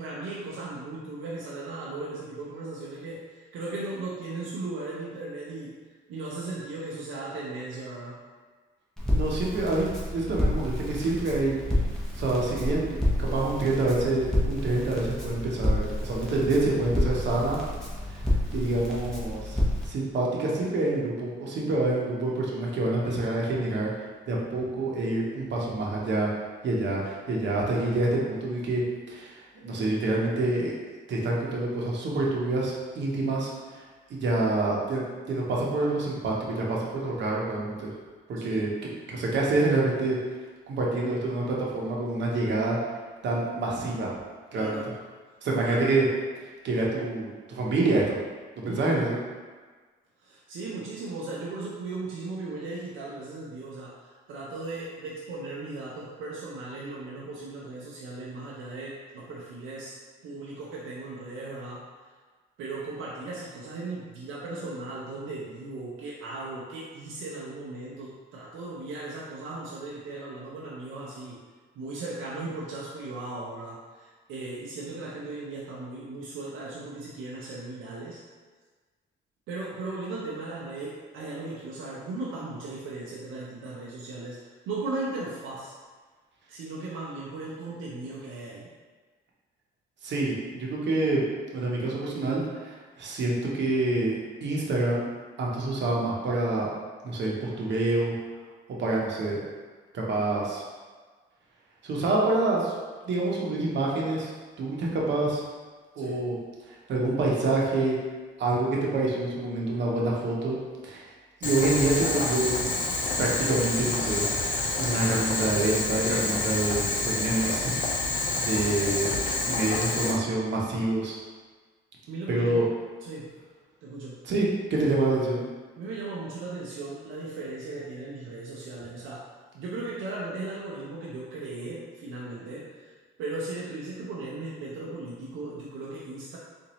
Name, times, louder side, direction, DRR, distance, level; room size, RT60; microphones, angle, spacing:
voice 1, 0.0-5.7 6.1-8.1 38.4-38.7 44.5-44.9 45.6-45.9 48.6-49.1 50.2-61.8 62.6-71.4 71.7-78.2 79.5-85.7 86.5-88.7 106.0-106.3 122.1-122.6 123.0-123.4 123.8-124.2 125.8-129.3 129.5-136.4, right 2 dB, 85° right, -5 dB, 0.6 m, -37 dB
Crackle, 9.0-19.9, left 1 dB, 5° left, 1.0 m, -29 dB
voice 2, 9.1-11.6 12.1-17.6 18.1-18.2 18.5-19.6 19.8-23.9 24.3-26.3 26.6-30.8 31.1-33.8 34.1-37.9 38.3-38.7 39.1-40.2 40.7-42.8 43.2-44.1 44.5-44.8 45.4-46.1 46.6-48.2 48.6-49.2 90.0-91.2 91.5-95.0 95.4-96.7 97.0-98.1 98.7-99.4 99.9-100.6 101.8-102.7 103.0-104.3 104.6-105.4 106.0-106.4 106.9-107.9 108.4-110.6 110.8-111.1 111.4-112.6 113.2-114.2 114.8-118.0 118.3-119.1 119.5-121.2 122.3-122.6 124.2-125.4, right 2 dB, 65° right, -3 dB, 0.9 m, -27 dB
Boiling, 111.4-120.1, left 2 dB, 40° left, 0.7 m, -28 dB
3.9 x 2.6 x 3.0 m, 1.4 s
cardioid pair, 90°, 20 cm